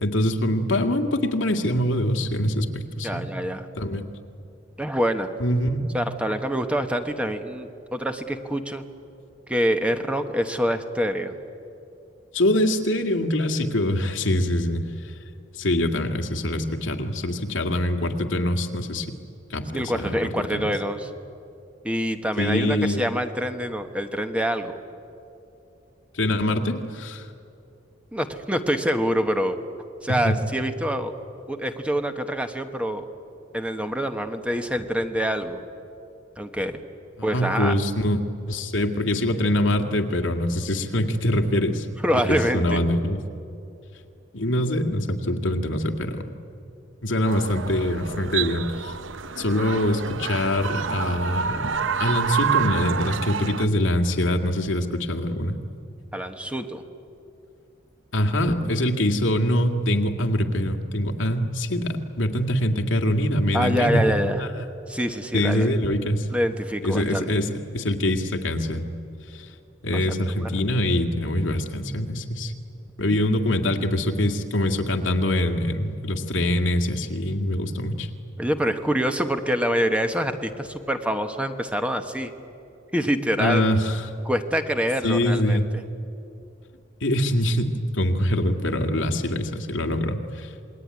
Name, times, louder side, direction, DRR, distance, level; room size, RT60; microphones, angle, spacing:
voice 1, 0.0-3.3 3.8-4.1 5.4-5.9 12.3-14.8 15.6-19.2 19.5-20.7 22.4-23.0 26.1-27.3 30.1-30.3 37.2-38.2 38.5-41.9 42.1-43.2 44.3-46.3 47.0-48.9 49.4-51.7 52.0-55.5 58.1-64.5 65.3-66.3 66.8-67.5 67.7-68.8 69.3-69.4 69.8-72.5 73.0-78.1 83.4-84.1 85.0-85.6 87.0-90.5, left 1 dB, 85° left, 4 dB, 2.0 m, -24 dB
voice 2, 3.0-3.7 4.8-5.3 5.9-8.8 9.5-11.3 19.7-21.1 21.8-24.8 28.1-29.6 30.0-31.1 31.5-33.0 33.5-35.6 36.4-36.8 37.2-37.7 42.0-42.8 56.1-56.8 63.5-64.4 64.9-65.7 66.3-67.3 70.3-70.6 78.4-82.3 82.9-83.6 84.2-85.6, equal, 5° right, 6 dB, 1.3 m, -25 dB
sound 1, 47.2-53.7, right 7 dB, 75° right, 0.8 m, -28 dB
27.5 x 21.0 x 9.7 m, 2.7 s
head